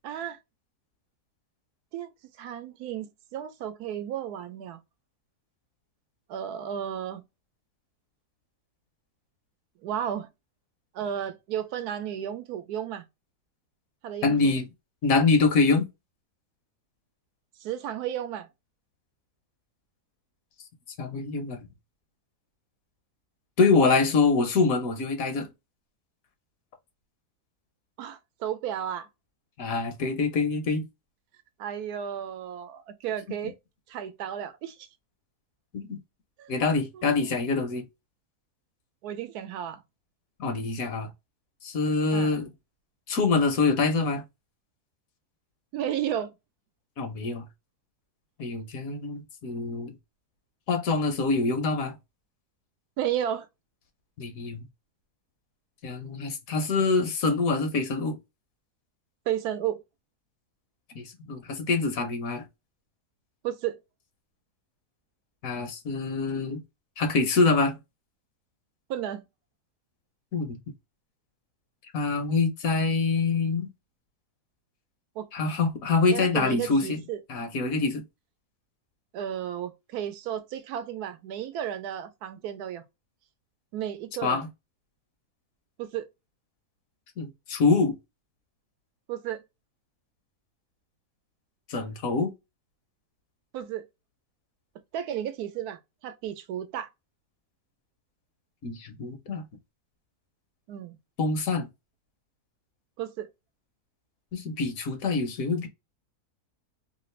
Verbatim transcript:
啊，电子产品用手可以握完了，呃呃，哇哦，呃，有分男女用途用嘛？它的用途男女男女都可以用，时常会用嘛？才会用啊。对我来说，我出门我就会带着手表啊？啊，对对对对对，哎呦，OK OK，猜到了，给到你，到你想一个东西我已经想好了哦，你想啊，啊，是出门的时候有带着吗？没有，哦，没有啊，没有这样子。化妆的时候有用到吗？没有，没有。这样它是它是生物还是非生物？非生物，非生物，它是电子产品吗？不是，它是它可以吃的吗？不能，嗯，它会在我它它它会在哪里要给你一个出现提示，啊？给我一个提示。呃，我可以说最靠近吧，每一个人的房间都有，每一个人，床，不是，嗯，储物，不是，枕头，不是，再给你一个提示吧，它比厨大，比厨大，嗯，风扇，不是，就是比厨大，有谁会比？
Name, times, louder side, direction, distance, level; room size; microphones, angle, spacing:
voice 1, 0.0-0.4 1.9-2.1 2.4-4.8 6.3-7.2 9.8-10.3 10.9-13.0 14.0-14.5 17.6-18.5 28.0-29.1 31.6-33.5 33.9-34.9 36.4-36.5 36.9-37.2 39.0-39.8 42.1-42.3 45.7-46.3 53.0-53.5 59.3-59.8 63.4-63.8 68.9-69.2 75.2-75.3 76.1-77.2 79.1-82.8 83.7-84.4 85.8-86.1 89.1-89.4 93.5-93.8 94.9-96.9 100.7-101.0 103.0-103.3, right 10 dB, 80° right, 1.1 m, -33 dB
voice 2, 14.2-14.7 15.0-15.8 21.0-21.6 23.6-25.5 29.6-30.9 35.7-36.0 36.5-37.9 40.4-41.1 41.6-42.5 43.1-44.2 47.0-47.4 48.4-49.9 50.7-52.0 54.2-54.6 55.8-58.2 60.9-62.4 65.4-66.6 67.0-67.7 70.3-70.6 71.9-73.7 75.3-77.0 77.3-78.0 84.2-84.5 87.2-87.9 91.7-92.3 98.6-99.4 101.2-101.7 104.3-105.7, left 4 dB, 65° left, 1.2 m, -25 dB
3.1 x 2.4 x 3.1 m
omnidirectional pair, 1.6 m